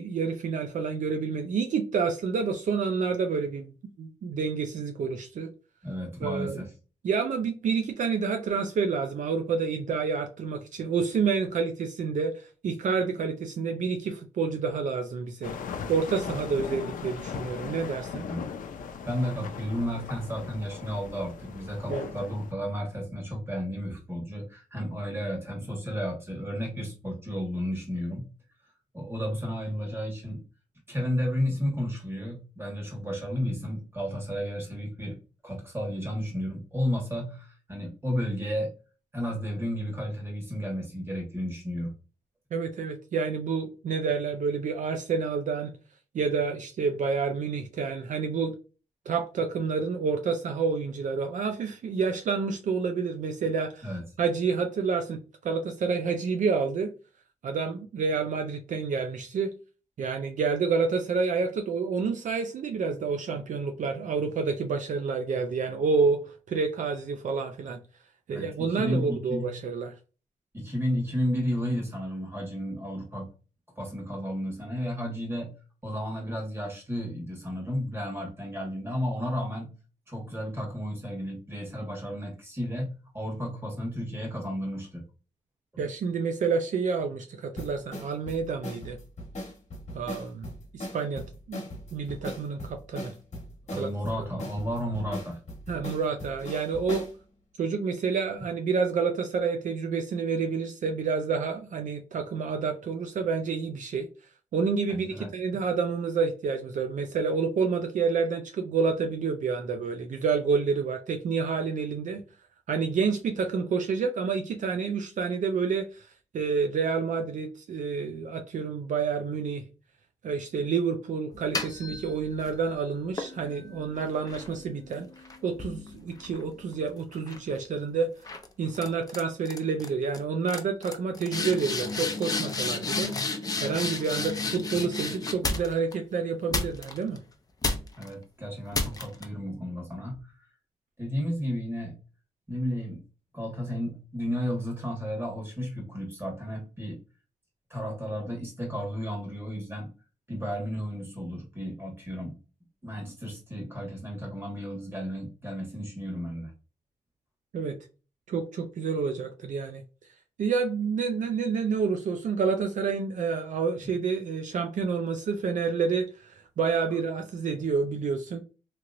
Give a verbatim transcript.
yarı final falan görebilmedi. İyi gitti aslında ama son anlarda böyle bir dengesizlik oluştu. Evet, maalesef. Ee, ya ama bir, bir iki tane daha transfer lazım Avrupa'da iddiayı arttırmak için. Osimhen kalitesinde, Icardi kalitesinde bir iki futbolcu daha lazım bize. Orta sahada özellikle düşünüyorum. Ne dersin? Ben de katılıyorum. Mertens zaten yaşını aldı artık. Bize kaldıklarda bu kadar. Mertens'in çok beğendiğim bir futbolcu. Hem aile hayatı hem sosyal hayatı örnek bir sporcu olduğunu düşünüyorum. O, o da bu sene ayrılacağı için Kevin De Bruyne ismi konuşuluyor. Bence çok başarılı bir isim. Galatasaray'a gelirse büyük bir katkı sağlayacağını düşünüyorum. Olmasa hani o bölgeye en az De Bruyne gibi kalitede bir isim gelmesi gerektiğini düşünüyorum. Evet evet. Yani bu ne derler böyle bir Arsenal'dan ya da işte Bayern Münih'ten hani bu top takımların orta saha oyuncuları hafif yaşlanmış da olabilir. Mesela evet. Hacı'yı hatırlarsın. Galatasaray Hacı'yı bir aldı. Adam Real Madrid'den gelmişti. Yani geldi Galatasaray ayakta. Onun sayesinde biraz da o şampiyonluklar, Avrupa'daki başarılar geldi. Yani o Prekazi falan filan. Evet, yani onlarla oldu o başarılar. iki bin iki bin bir yılıydı sanırım Hacı'nın Avrupa Kupası'nı kazandığı sene ve Hacı de o zamanlar biraz yaşlıydı sanırım Real Madrid'den geldiğinde ama ona rağmen çok güzel bir takım oyun sergileyip bireysel başarının etkisiyle Avrupa Kupası'nı Türkiye'ye kazandırmıştı. Ya şimdi mesela şeyi almıştık hatırlarsan Almeida mıydı? Um, İspanya milli takımının kaptanı. Morata, Alvaro Morata. Ha, Morata. Yani o çocuk mesela hani biraz Galatasaray'a tecrübesini verebilirse, biraz daha hani takıma adapte olursa bence iyi bir şey. Onun gibi bir iki evet. tane daha adamımıza ihtiyacımız var. Mesela olup olmadık yerlerden çıkıp gol atabiliyor bir anda böyle. Güzel golleri var. Tekniği halin elinde. Hani genç bir takım koşacak ama iki tane, üç tane de böyle e, Real Madrid, e, atıyorum Bayern Münih, e, işte Liverpool kalitesindeki oyunlardan alınmış. Hani onlarla anlaşması biten otuz iki, otuz, otuz üç yaşlarında insanlar transfer edilebilir. Yani onlar da takıma tecrübe verirler. Çok koşmasalar bile herhangi bir anda futbolu seçip çok güzel hareketler yapabilirler değil mi? Evet, gerçekten çok katılıyorum bu konuda sana. Dediğimiz gibi yine ne bileyim Galatasaray'ın dünya yıldızı transferlere alışmış bir kulüp zaten. Hep bir taraftarlarda istek arzu uyandırıyor. O yüzden bir Bayern Münih oyuncusu olur. Bir atıyorum Manchester City kalitesinden bir takımdan bir yıldız gelme, gelmesini düşünüyorum ben de. Evet. Çok çok güzel olacaktır yani. Ya ne ne ne ne olursa olsun Galatasaray'ın e, şeyde e, şampiyon olması Fenerleri bayağı bir rahatsız ediyor biliyorsun.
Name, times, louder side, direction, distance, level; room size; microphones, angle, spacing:
voice 1, 0.0-5.5 6.2-6.6 7.0-15.6 15.9-18.3 21.9-22.1 42.5-45.7 46.1-48.5 49.1-53.9 54.2-56.9 57.4-59.5 60.0-67.8 68.3-69.9 85.8-89.0 89.9-91.2 91.5-91.6 91.9-93.1 93.8-93.9 95.7-97.1 97.6-104.1 104.5-112.2 112.7-116.1 116.3-119.6 120.2-125.1 125.4-137.2 157.5-157.8 158.3-159.8 160.4-168.4, right 5 dB, 70° right, 0.4 m, -29 dB
voice 2, 5.8-6.7 18.2-18.4 19.1-28.2 28.9-30.4 30.9-35.1 35.4-38.7 39.1-41.9 53.8-54.0 68.3-69.5 70.5-73.3 73.8-75.5 75.8-79.7 80.1-85.0 85.7-85.8 93.7-95.4 104.9-105.3 138.0-140.2 141.0-141.9 142.5-143.0 143.3-147.0 147.7-149.9 150.3-152.3 152.8-156.5, equal, 20° right, 1.4 m, -32 dB
sound 1, 15.4-22.5, left 6 dB, 85° left, 0.4 m, -38 dB
sound 2, 87.6-97.2, left 1 dB, 60° left, 1.1 m, -39 dB
sound 3, 121.3-122.6 123.2-126.7 127.1-127.5 128.3-128.5 128.7-129.2 129.5-129.9 130.1-130.2 130.5-135.9 136.5-137.2 137.6-138.1 138.7-139.2, left 3 dB, 25° left, 0.5 m, -32 dB
3.0 x 2.9 x 2.5 m
cardioid pair, 95°, 13 cm